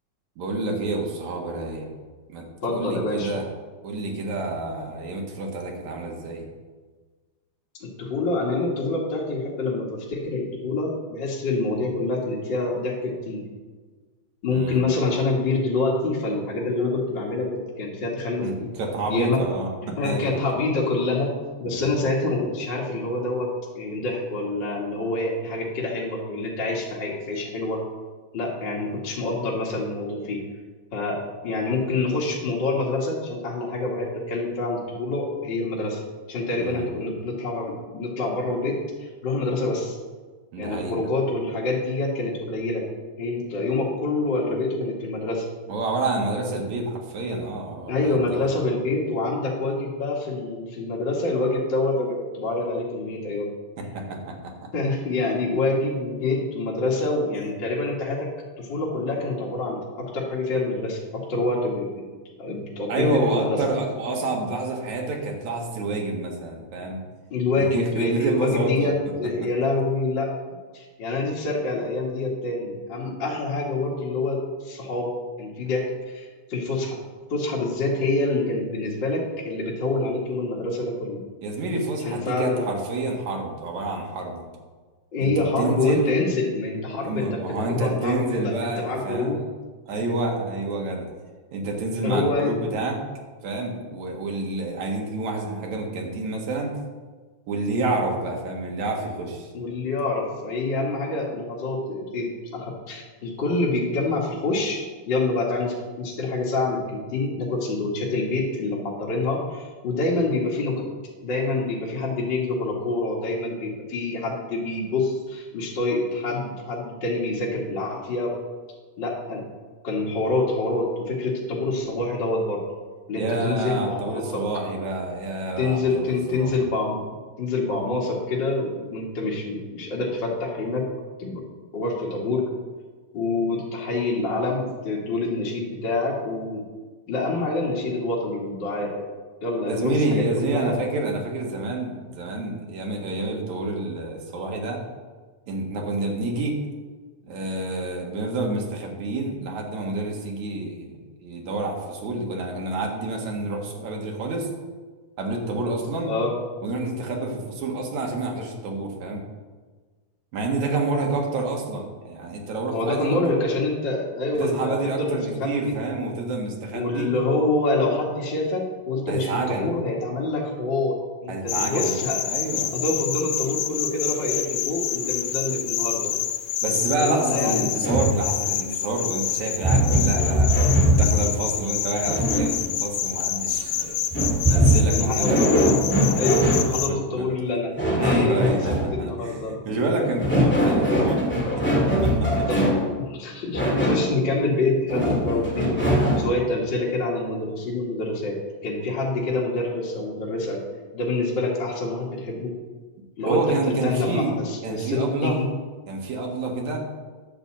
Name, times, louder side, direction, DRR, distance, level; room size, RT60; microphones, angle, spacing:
voice 1, 0.4-1.9 2.3-2.4 2.7-3.5 3.8-6.5 14.5-14.8 18.4-20.5 21.7-22.0 36.6-36.9 40.5-41.0 45.7-48.5 53.8-54.7 62.9-67.0 67.6-68.9 81.4-84.4 85.2-85.3 85.6-86.1 87.0-89.3 89.9-91.1 91.5-93.0 93.4-96.7 97.5-99.5 123.2-126.7 139.6-144.8 145.5-146.6 147.2-154.5 155.2-156.1 156.6-159.2 160.3-163.2 164.3-167.1 169.1-169.7 171.3-172.0 172.3-172.7 176.6-180.5 181.0-184.1 184.5-185.4 186.4-186.5 187.2-187.3 188.0-188.7 189.0-191.4 192.0-192.6 203.2-205.4 205.9-206.9, right 2 dB, 75° right, 1 dB, 2.9 m, -28 dB
voice 2, 2.6-3.4 7.8-13.4 14.4-18.5 19.1-19.4 19.8-21.3 21.6-23.5 23.8-27.8 28.3-30.4 30.9-36.0 36.3-40.0 40.6-42.8 43.2-45.4 47.9-53.5 54.7-58.3 58.6-61.9 62.4-63.6 67.3-75.1 75.4-77.0 77.3-81.2 82.0-82.7 85.1-89.4 92.0-92.6 99.5-110.8 111.2-118.3 119.0-119.4 119.8-122.6 123.1-124.4 125.6-127.0 127.4-130.9 131.2-131.4 131.7-132.5 133.1-136.6 137.1-138.9 139.4-140.8 156.1-156.3 162.7-165.7 166.7-171.0 171.2-172.2 172.7-176.1 177.0-177.7 185.0-185.8 186.1-189.5 192.5-198.4 198.6-200.6 200.9-202.5 203.2-205.5, left 2 dB, 45° left, -4 dB, 2.0 m, -26 dB
sound 1, 171.5-186.9, left 11 dB, 85° left, 1.9 m, -28 dB
sound 2, 177.8-178.2 179.6-181.2 182.0-182.7 184.1-186.7 187.8-188.9 190.0-192.9 193.5-194.1 194.9-196.3, equal, 5° left, 1.4 m, -21 dB
10.0 x 5.3 x 7.4 m, 1.4 s
omnidirectional pair, 3.3 m